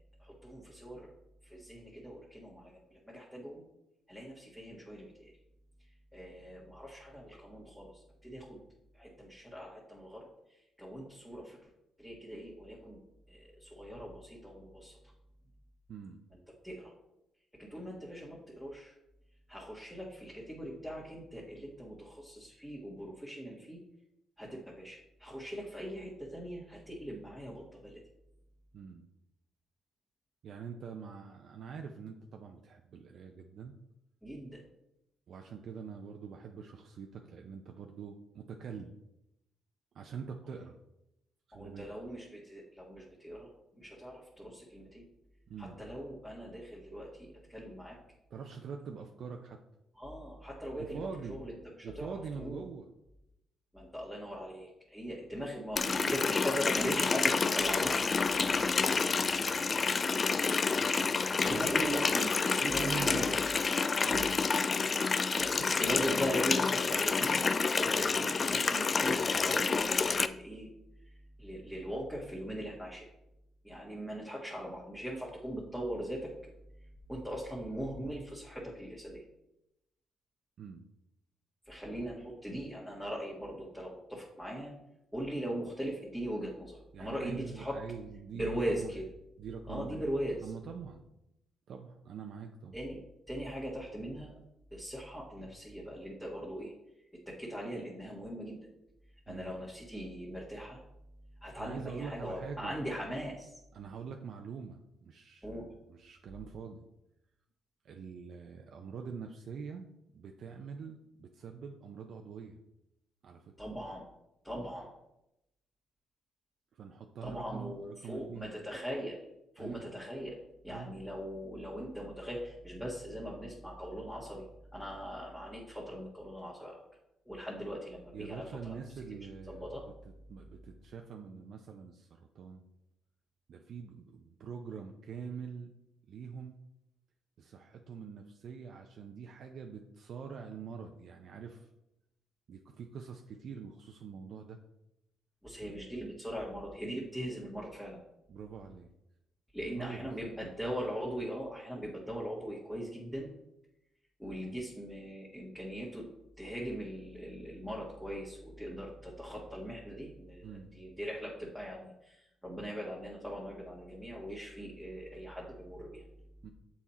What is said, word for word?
احطهم في صور في الذهن كده واركنهم على جنب، لما اجي احتاجهم هلاقي نفسي فاهم شويه اللي بيتقال. آه ما اعرفش حاجه عن القانون خالص، ابتدي اخد حته من الشرق على حته من الغرب، كونت صوره فكريه كده ايه وليكن آه صغيره وبسيطه ومبسطه. امم انت بتقرا، لكن طول ما انت باشا ما بتقراش هخش لك في الكاتيجوري بتاعك انت اللي انت متخصص فيه وبروفيشنال فيه، هتبقى باشا. هخش لك في اي حته تانية هتقلب معايا بطه بلدي. امم يعني انت مع انا عارف ان انت طبعا بتحب القرايه جدا، جدا. وعشان كده انا برضو بحب شخصيتك، لان انت برضو متكلم عشان انت بتقرا. هو خلي انت بالك. لو مش بت... لو مش بتقرا مش هتعرف ترص كلمتين. حتى امم لو انا داخل دلوقتي اتكلم معاك، متعرفش ترتب افكارك حتى، اه حتى لو جاي اكلمك في وفاضي شغل انت مش هتعرف وفاضي من تقول. جوه. ما انت الله ينور عليك، هي الدماغ، ما هي بتشتغل عليك حاجه ما بتطلعوش. وبعدين مثلا في برامج بس لازم بقى ايه تخش على اليوتيوب وتدرس وتنفذ حاجات لايه، ل- للواقع في اليومين اللي احنا عايشينهم. يعني ما نضحكش على بعض، مش ينفع تكون بتطور ذاتك وانت اصلا مهمل في صحتك الجسديه. امم فخلينا نحط دي، انا انا رايي برضو، انت لو متفق معايا قول لي، لو مختلف اديني وجهه نظرك. انا يعني رايي دي عايز تتحط عايز دي رقم برواز واحد، كده. دي رقم اه دي واحد. اما برواز. طبعا، طبعا انا معاك طبعا. تاني تاني حاجه تحت منها الصحه النفسيه بقى، اللي انت برضو ايه اتكيت عليها لانها مهمه جدا. انا لو امم نفسيتي مرتاحه انا هتعلم عايز اي اقول لك حاجه على وهبقى حاجه، عندي حماس. انا هقول لك معلومه، مش قول. مش كلام فاضي. الامراض النفسيه بتعمل بتسبب امراض عضويه على فكره، طبعا طبعا فنحطها طبعا، رقم رقم وفوق ما اتنين. تتخيل، فوق ما ايوه. تتخيل. اه. يعني لو لو انت متخيل، مش بس زي ما بنسمع قولون عصبي، انا عانيت فتره من القولون العصبي على فكره، ولحد دلوقتي لما يا بيجي على باشا فتره الناس نفسيتي مش اللي متظبطه. بتت... بتتشافى من مثلا السرطان، ده في بروجرام كامل ليهم لصحتهم النفسية، عشان دي حاجة بتصارع المرض، يعني عارف، دي في قصص كتير بخصوص الموضوع ده. بص، هي مش دي اللي بتصارع المرض، هي دي اللي بتهزم المرض فعلا. برافو عليك. لان احيانا خالص. بيبقى الدواء العضوي اه احيانا بيبقى الدواء العضوي كويس جدا، والجسم امكانياته تهاجم ال- ال- المرض كويس وتقدر تتخطى المحنه دي. مم. دي دي رحله بتبقى يعني ربنا يبعد عننا طبعا ويبعد عن الجميع ويشفي آه، اي حد بيمر بيها.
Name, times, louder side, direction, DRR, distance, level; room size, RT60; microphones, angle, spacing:
voice 1, 0.2-1.1 1.4-3.6 4.1-5.3 6.1-8.6 8.9-11.6 12.0-13.0 13.3-15.0 16.6-16.9 17.6-18.9 19.5-23.8 24.4-28.0 34.2-34.6 41.5-43.5 43.7-45.0 45.6-48.0 49.9-51.5 51.8-52.6 53.7-58.0 61.4-62.3 62.7-63.5 65.4-67.4 67.8-70.7 71.0-73.1 73.6-76.3 77.1-79.2 81.7-84.7 85.1-87.8 88.3-89.0 89.7-90.5 92.7-93.0 93.3-94.3 94.7-96.7 97.2-98.6 99.3-100.8 101.4-103.5 105.4-105.7 113.6-114.1 114.4-114.9 117.2-119.2 119.5-120.4 120.6-124.4 124.7-126.8 127.2-128.7 129.5-129.9 145.4-148.0 149.5-153.3 154.2-156.1 156.4-166.0, equal, 5° left, -5 dB, 1.5 m, -40 dB
voice 2, 15.9-16.2 28.7-29.1 30.4-33.7 35.3-38.9 39.9-40.8 41.5-41.9 45.5-45.8 48.3-49.6 50.8-51.4 51.8-52.9 58.4-58.7 60.8-61.2 61.5-62.0 62.6-63.4 64.0-64.4 80.6-80.9 86.9-88.9 89.4-90.0 90.4-91.0 91.7-92.8 99.3-99.5 101.6-102.8 103.7-106.8 107.8-109.9 110.1-112.6 113.2-113.5 116.7-118.5 119.6-119.9 120.7-121.0 128.1-129.9 130.3-132.1 132.3-132.6 133.5-135.7 136.1-136.6 137.4-141.7 142.5-144.6 145.6-145.8 148.3-148.9 149.7-150.5 160.4-160.7 166.4-166.5, right 6 dB, 65° right, 3 dB, 0.5 m, -44 dB
Water tap faucet, 55.8-70.3, left 4 dB, 35° left, 0.3 m, -29 dB
7.1 x 4.2 x 4.2 m, 0.86 s
cardioid pair, 90°, 0 cm